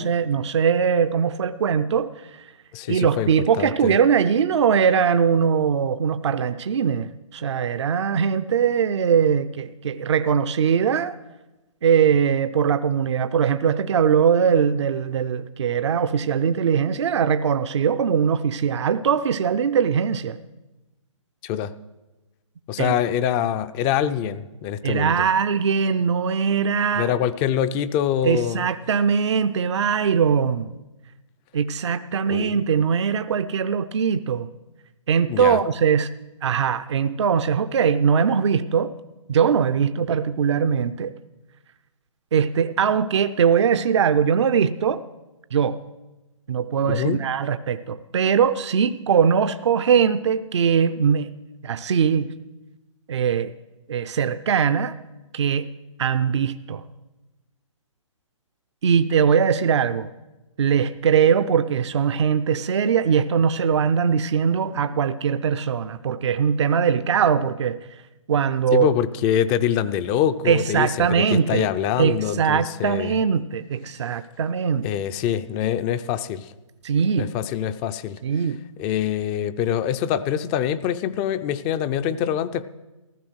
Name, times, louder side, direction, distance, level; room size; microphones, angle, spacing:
voice 1, 0.0-2.5 2.9-11.1 11.8-20.4 22.8-22.9 24.8-27.1 28.2-30.7 31.5-34.5 35.1-36.1 36.4-38.9 39.3-41.1 42.3-45.0 45.5-45.8 46.5-51.3 51.6-52.3 53.1-53.5 53.9-54.9 55.3-55.7 56.0-56.8 58.8-60.1 60.6-67.8 68.3-68.9 70.5-71.7 72.0-74.9 76.8-77.3 78.2-78.6, right 7 dB, 60° right, 0.6 m, -21 dB
voice 2, 2.7-3.3 3.6-3.9 21.4-21.7 22.7-25.3 27.0-28.6 32.3-32.6 35.3-35.6 46.9-47.2 68.7-73.2 74.8-76.5 77.2-78.2 78.8-82.6, left 10 dB, 20° left, 0.5 m, -24 dB
15.0 x 13.0 x 6.3 m
figure-of-eight pair, 140°, 17 cm